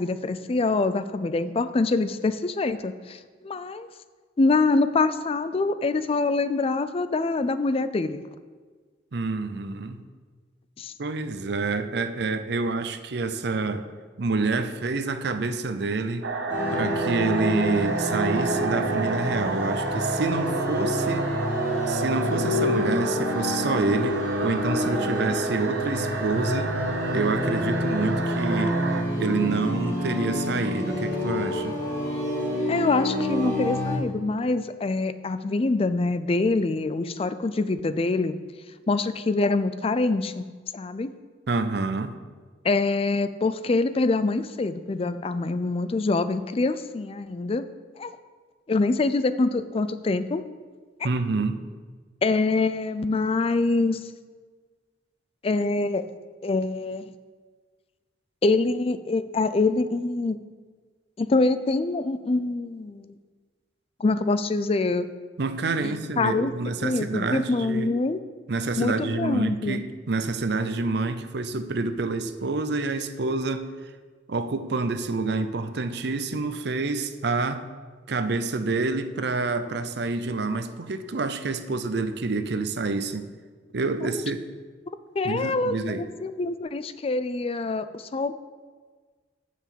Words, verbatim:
Família preciosa, a família é importante, ele disse desse jeito. Mas, na no passado, ele só lembrava da da mulher dele. Uhum. Pois é, é é, eu acho que essa mulher fez a cabeça dele para que ele saísse da família real. Eu acho que se não fosse se não fosse essa mulher, se fosse só ele, ou então se ele tivesse outra esposa, eu acredito muito que ele não teria saído. O que é que tu acha? Eu acho que não teria saído, mas, eh, a vida, né, dele, o histórico de vida dele, mostra que ele era muito carente, sabe. Aham. É porque ele perdeu a mãe cedo, perdeu a a mãe muito jovem, criancinha ainda. Eu nem sei dizer quanto quanto tempo, Uhum. eh, mas, eh eh, ele e a ele e então ele tem um um um como é que eu posso dizer? Uma Um carência mesmo, carecido de necessidade de mãe necessidade muito de mãe grande. que necessidade de mãe que foi suprido pela esposa, e a esposa, ocupando esse lugar importantíssimo, fez a cabeça dele para para sair de lá. Mas por que que tu acha que a esposa dele queria que ele saísse? Eu esse Porque diz ela diz ela aí. simplesmente queria só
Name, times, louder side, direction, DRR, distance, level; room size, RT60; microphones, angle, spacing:
voice 1, 0.0-3.9 4.4-8.2 10.8-10.9 32.7-38.4 38.9-40.5 40.7-41.1 42.6-47.6 48.0-48.1 48.7-50.4 51.0-51.1 52.2-54.0 55.4-56.0 56.4-57.0 58.4-60.4 61.2-63.1 64.0-65.1 65.8-66.5 66.8-68.2 68.8-69.8 85.2-88.3, left 3 dB, 30° left, 12 dB, 0.4 m, -25 dB
voice 2, 9.1-10.0 11.0-13.9 14.2-16.3 16.7-21.3 21.9-26.7 27.1-28.8 29.2-31.8 41.5-42.1 51.0-51.6 65.4-67.9 68.5-73.7 74.3-77.6 78.1-83.3 83.7-84.4 85.2-86.1, right 3 dB, 65° right, 10 dB, 0.6 m, -27 dB
sound 1, 16.2-29.0, right 4 dB, 85° right, 0.9 m, -30 dB
sound 2, 16.5-34.0, left 1 dB, 15° left, 2.1 m, -28 dB
7.3 x 6.0 x 6.9 m, 1.5 s
head